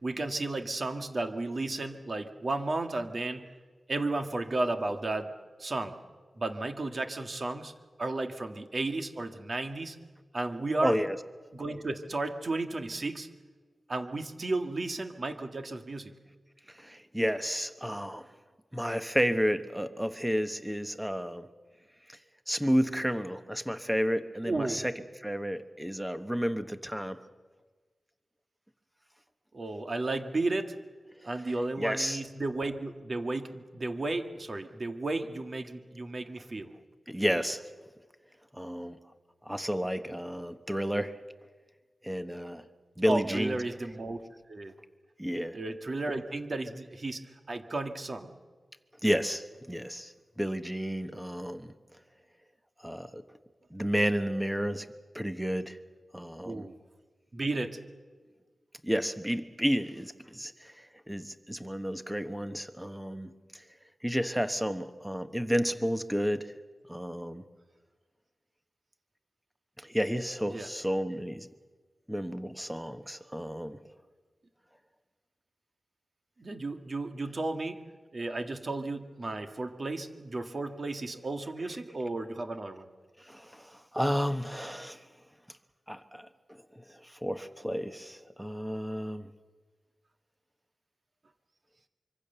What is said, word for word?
we can see like songs that we listen like one month and then everyone forgot about that song. But Michael Jackson songs are like from the eighties or the nineties, and we Oh are yes. going to start twenty twenty-six and we still listen Michael Jackson's music. Yes. Um, my favorite uh, of his is uh, Smooth Criminal. That's my favorite. And then my Oh, second favorite is uh, Remember the Time. oh, I like Beat It, and the other one Yes. is the way you, the way the way sorry the way you make you make me feel. Yes. Um, also like uh, Thriller and uh, Billie Oh, Jean. Thriller is the most. Uh, Yeah. the Thriller, I think that is his iconic song. Yes. Yes. Billie Jean. Um, uh, The Man in the Mirror is pretty good. Um, Oh, Beat It. yes. Beat, Beat It is, is is is one of those great ones. Um, he just has some um, Invincible is good. Um, yeah, he has so Yeah. so many memorable songs. Um, Yeah, you you you told me. Uh, I just told you my fourth place. Your fourth place is also music, or you have another one? um, Fourth place. Um,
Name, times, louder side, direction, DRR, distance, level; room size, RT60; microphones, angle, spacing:
voice 1, 0.0-3.5 3.9-5.3 5.6-6.0 6.4-7.7 8.0-10.0 10.3-11.0 11.5-13.3 13.9-16.1 24.5-24.9 29.5-30.7 31.2-36.7 43.1-44.2 44.5-44.7 45.5-48.3 56.4-56.8 57.3-57.8 70.5-70.7 76.4-77.8 78.1-82.9, right 2 dB, 40° right, 7 dB, 1.8 m, -33 dB
voice 2, 10.8-11.2 16.7-18.3 18.7-21.5 22.1-22.2 22.5-27.2 31.8-32.2 37.1-37.7 38.5-39.0 39.4-41.1 42.0-42.6 43.0-43.6 45.2-45.6 49.0-51.7 52.8-53.2 53.7-54.9 55.1-55.8 56.1-56.7 58.8-63.6 64.0-66.5 66.9-67.4 69.8-71.5 72.1-73.8 83.2-85.1 85.9-89.3, equal, 5° right, 10 dB, 1.2 m, -31 dB
25.0 x 24.5 x 6.9 m, 1.4 s
wide cardioid pair, 120°, 0 cm